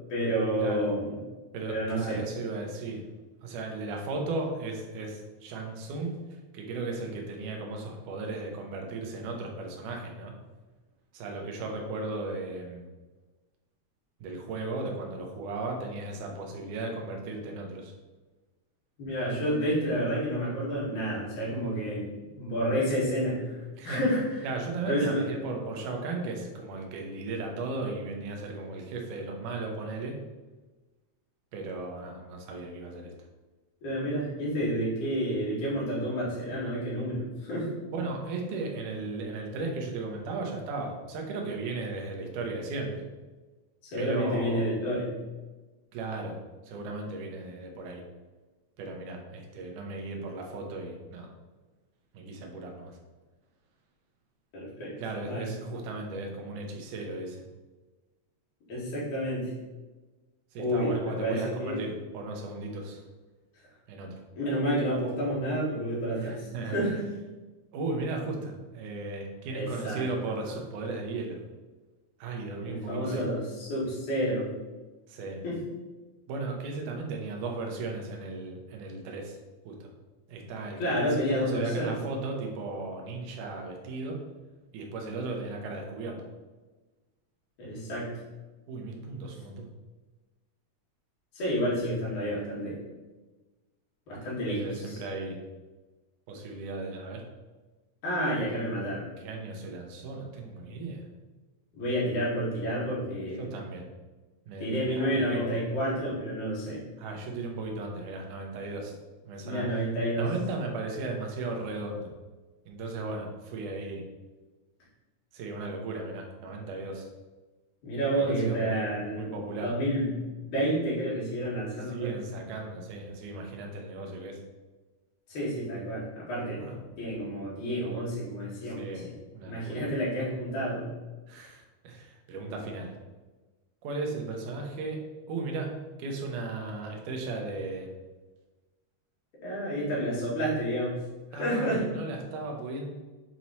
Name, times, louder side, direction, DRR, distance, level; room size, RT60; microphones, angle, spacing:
voice 1, 0.1-1.1 1.7-2.2 19.0-24.5 24.9-25.2 33.8-37.7 43.9-45.1 54.5-54.9 55.2-55.5 58.7-59.5 60.6-61.8 64.4-67.0 69.5-70.1 72.6-74.5 75.4-75.6 80.8-81.9 87.6-88.1 91.3-92.8 94.1-95.0 98.0-99.0 101.7-103.4 104.6-106.8 109.4-110.3 117.8-119.3 119.6-120.1 120.5-122.2 125.3-126.6 127.0-128.9 129.4-130.9 139.4-141.0 141.3-141.8, equal, 75° left, -7 dB, 3.6 m, -30 dB
voice 2, 1.5-3.0 3.4-10.3 11.1-12.9 14.2-17.9 23.8-24.0 24.4-30.1 31.5-33.1 37.9-43.0 44.0-44.7 45.9-46.4 46.6-48.0 48.8-51.3 52.1-53.0 55.0-57.4 60.5-63.0 63.9-64.2 66.1-66.8 67.7-71.3 72.2-73.3 75.1-75.4 76.3-79.4 79.7-79.9 80.3-84.2 84.7-86.2 88.7-89.7 94.5-95.4 96.3-97.3 98.6-101.1 103.4-103.9 104.5-105.5 107.0-108.9 109.3-109.6 110.2-112.1 112.7-114.0 115.3-117.1 118.1-119.7 121.8-124.4 126.6-127.2 128.6-129.1 129.3-129.8 131.3-132.9 133.8-135.0 135.3-135.7 136.0-137.9 141.3-142.9, right 3 dB, 80° right, 1 dB, 2.5 m, -36 dB
7.5 x 3.1 x 4.1 m, 1.2 s
omnidirectional pair, 3.6 m